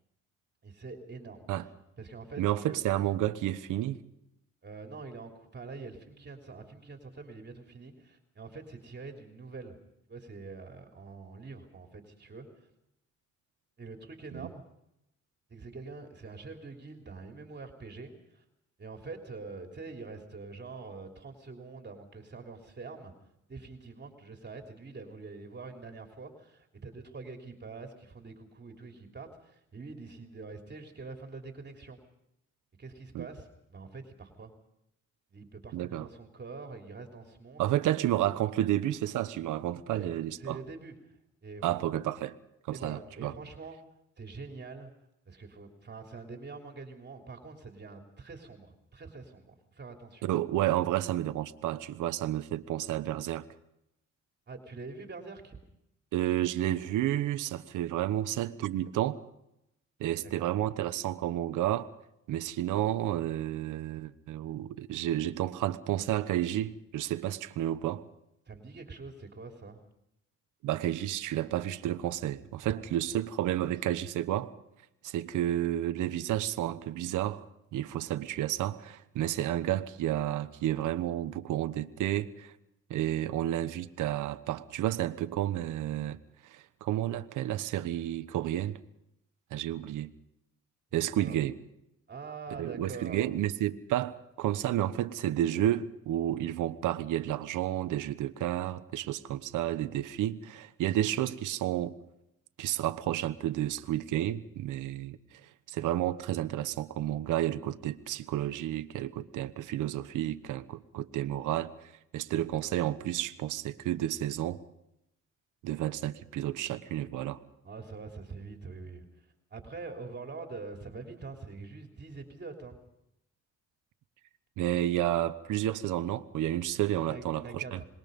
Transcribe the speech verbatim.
Et c'est énorme. Ah, Parce qu'en mais fait, en fait, c'est un manga qui est fini. euh, non, il est en... cou- enfin là, il y a le film qui vient de... sor- un film qui vient de sortir, mais il est bientôt fini. Et en fait, c'est tiré d'une nouvelle. Tu vois, c'est euh, en livre, en fait, si tu veux. Et le truc énorme, c'est que c'est quelqu'un, c'est un chef de guilde d'un MMORPG. Et en fait, euh, tu sais, il reste euh, genre euh, trente secondes avant que le serveur se ferme, définitivement que le jeu s'arrête. Et lui, il a voulu aller les voir une dernière fois. Et t'as deux, trois gars qui passent, qui font des coucous et tout, et qui partent. Et lui, il décide de rester jusqu'à la fin de la déconnexion. Et qu'est-ce qui se passe? Bah en fait, il part pas. Il peut pas reconnaître D'accord. son corps, et il reste dans ce monde. En fait, là, tu me racontes le début, c'est ça, tu me racontes pas Ouais, c'est le l'histoire. début. Et, Ah, ok, parfait. Comme et ça, voilà. tu Et vois. franchement, c'est génial. Parce que faut... enfin, c'est un des meilleurs mangas du moment. Par contre, ça devient très sombre. Très très sombre. Faut faire attention. Euh, ouais, en vrai, ça me dérange pas, tu vois, ça me fait penser à Berserk. Ah, tu l'avais vu Berserk? Euh, je l'ai vu, ça fait vraiment sept ou huit ans, et c'était D'accord. vraiment intéressant comme manga, mais sinon, euh, euh, j'ai- j'étais en train de penser à Kaiji, je sais pas si tu connais ou pas. Ça me dit quelque chose, c'est quoi ça? Bah, Kaiji, si tu l'as pas vu, je te le conseille. En fait, le seul problème avec Kaiji, c'est quoi? C'est que les visages sont un peu bizarres. Il faut s'habituer à ça. Mais c'est un gars qui a, qui est vraiment beaucoup endetté et on l'invite à part, tu vois, c'est un peu comme, euh, comment on l'appelle la série coréenne? Ah, j'ai oublié. Euh, Squid Euh, Game. Ah, Euh, ouais, Squid Game, d'accord. mais c'est pas comme ça, mais en fait, c'est des jeux où ils vont parier de l'argent, des jeux de cartes, des choses comme ça, des défis. Il y a des choses qui sont, qui se rapprochent un peu de Squid Game, mais c'est vraiment très intéressant comme manga. Il y a le côté psychologique, il y a le côté un peu philosophique, un co- côté moral. Et je te le conseille, en plus, je pense que c'est que deux saisons de vingt-cinq épisodes chacune, et voilà. Ah, ça va, ça se fait vite, oui, oui. Après, Overlord, euh, ça va vite, hein, c'est juste dix épisodes, hein. Mais il y a plusieurs saisons, non? Ou il y a une seule et on Il y en a, attend il y la en a prochaine. quatre.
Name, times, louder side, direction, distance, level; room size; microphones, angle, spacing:
voice 1, 0.6-1.7 2.0-2.8 4.6-9.8 10.1-12.7 13.8-14.6 15.5-18.4 18.8-23.1 23.5-32.0 32.8-34.5 35.3-37.7 39.9-41.2 41.4-41.8 42.7-43.8 44.2-44.9 45.2-50.3 54.5-55.6 60.2-60.5 68.5-69.8 72.7-72.9 73.6-73.7 90.9-91.4 92.1-93.3 117.6-122.8 124.7-124.9 127.0-127.8, right 4 dB, 35° right, 3.3 m, -45 dB
voice 2, 2.4-4.0 14.3-14.5 33.1-33.2 35.7-36.1 37.6-40.6 41.6-42.4 42.7-43.3 50.2-53.5 56.1-59.2 60.0-61.9 62.3-68.0 70.6-74.5 75.0-77.4 77.7-82.5 82.9-86.2 86.4-88.8 89.5-90.1 90.9-91.5 92.6-102.0 102.6-105.4 105.7-114.6 115.6-117.4 124.6-127.8, right 13 dB, 85° right, 1.2 m, -31 dB
26.5 x 21.5 x 5.4 m
cardioid pair, 90°, 30 cm